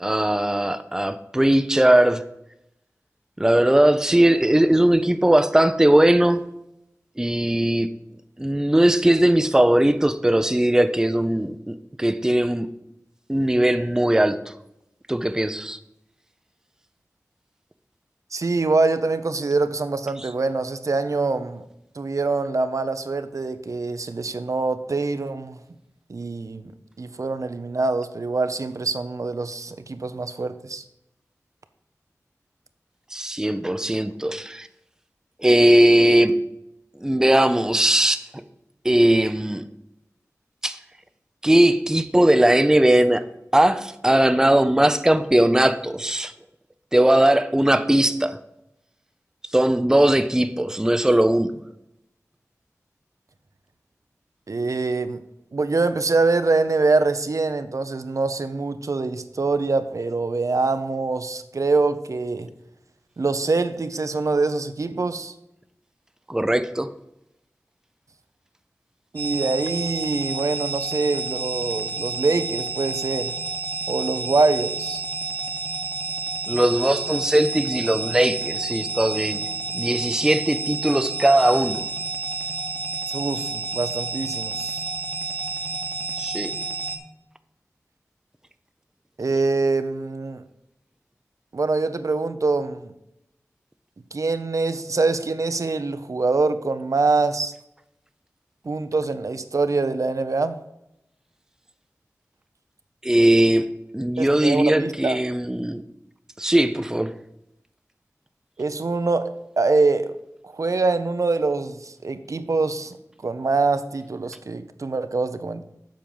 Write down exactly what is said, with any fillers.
a, a Pritchard. La verdad, sí, es, es un equipo bastante bueno y no es que es de mis favoritos, pero sí diría que es un que tiene un, un nivel muy alto. ¿Tú qué piensas? Sí, igual yo también considero que son bastante buenos. Este año tuvieron la mala suerte de que se lesionó Tatum y, y fueron eliminados, pero igual siempre son uno de los equipos más fuertes. Cien por ciento. Eh, veamos. eh, ¿Qué equipo de la N B A ha ganado más campeonatos? Te voy a dar una pista. Son dos equipos, no es solo uno. Eh, bueno, yo empecé a ver la N B A recién, entonces no sé mucho de historia, pero veamos, creo que los Celtics es uno de esos equipos. Correcto. Y de ahí, bueno, no sé, los, los Lakers puede ser, o los Warriors. Los Boston Celtics y los Lakers, sí, está bien. diecisiete títulos cada uno. Uf, bastantísimos. Sí. Eh, bueno, yo te pregunto, ¿quién es, sabes quién es el jugador con más puntos en la historia de la N B A? Eh, yo ¿Te tengo una diría pista? que... mm, Sí, por favor. Es uno, eh, juega en uno de los equipos con más títulos que tú me acabas de comentar.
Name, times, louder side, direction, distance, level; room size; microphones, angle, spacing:
voice 1, 0.0-2.2 3.4-6.4 7.2-7.9 8.4-12.7 13.3-14.4 15.1-15.8 33.1-34.7 35.4-36.4 37.0-38.4 38.8-39.6 40.6-40.8 41.4-43.2 43.5-46.3 46.9-48.4 49.5-51.5 66.3-66.9 76.5-79.4 79.7-81.8 86.2-86.5 103.0-103.7 103.9-105.8 106.4-107.1, right 1 dB, 10° right, 0.5 m, -19 dB
voice 2, 18.3-21.6 21.9-25.6 26.1-26.7 27.0-30.8 54.5-55.2 55.5-62.5 63.2-65.3 69.1-73.3 73.9-75.0 83.1-84.8 89.2-90.4 91.5-92.9 94.1-97.5 98.6-100.6 104.2-105.2 108.6-110.2 110.4-113.0 113.2-115.6, right 3 dB, 70° right, 0.6 m, -24 dB
sound 1, 69.2-87.0, right 4 dB, 30° left, 1.3 m, -30 dB
7.6 x 5.2 x 7.0 m
wide cardioid pair, 65°, 6 cm